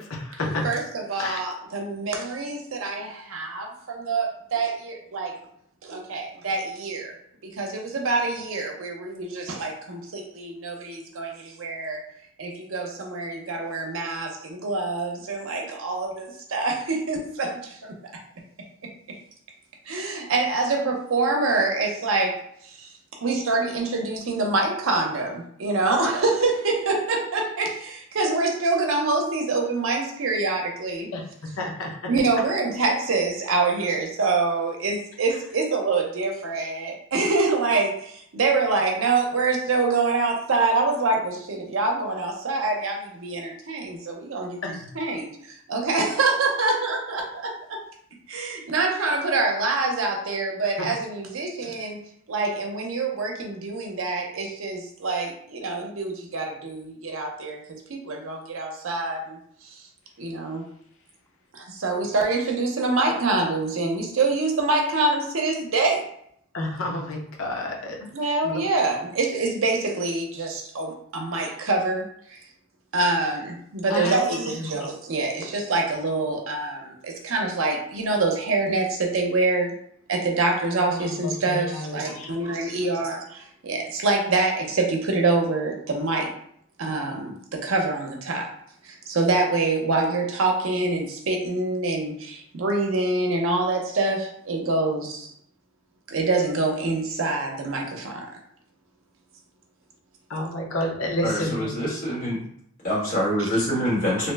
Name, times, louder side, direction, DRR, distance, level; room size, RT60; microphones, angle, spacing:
voice 1, 0.0-0.7 1.2-1.4 31.1-31.2 31.6-31.9 44.6-44.7 50.8-50.9 66.5-68.0 68.4-68.5 73.9-74.7 80.9-82.5 100.3-101.8, left 1 dB, 85° left, 0 dB, 0.6 m, -30 dB
voice 2, 0.6-5.3 5.8-7.1 7.4-12.0 12.4-17.9 19.9-22.4 22.8-22.9 23.2-31.1 32.1-44.6 44.9-45.3 45.7-47.8 48.3-52.0 52.3-59.4 60.2-60.6 61.5-66.1 68.0-72.4 72.9-79.7 80.1-86.3 86.8-88.5 88.8-95.3 96.1-98.3, right 3 dB, 80° right, 2 dB, 0.6 m, -25 dB
voice 3, 101.2-102.4 102.8-104.3, equal, 40° left, -7 dB, 1.3 m, -25 dB
2.8 x 2.1 x 3.3 m, 0.68 s
head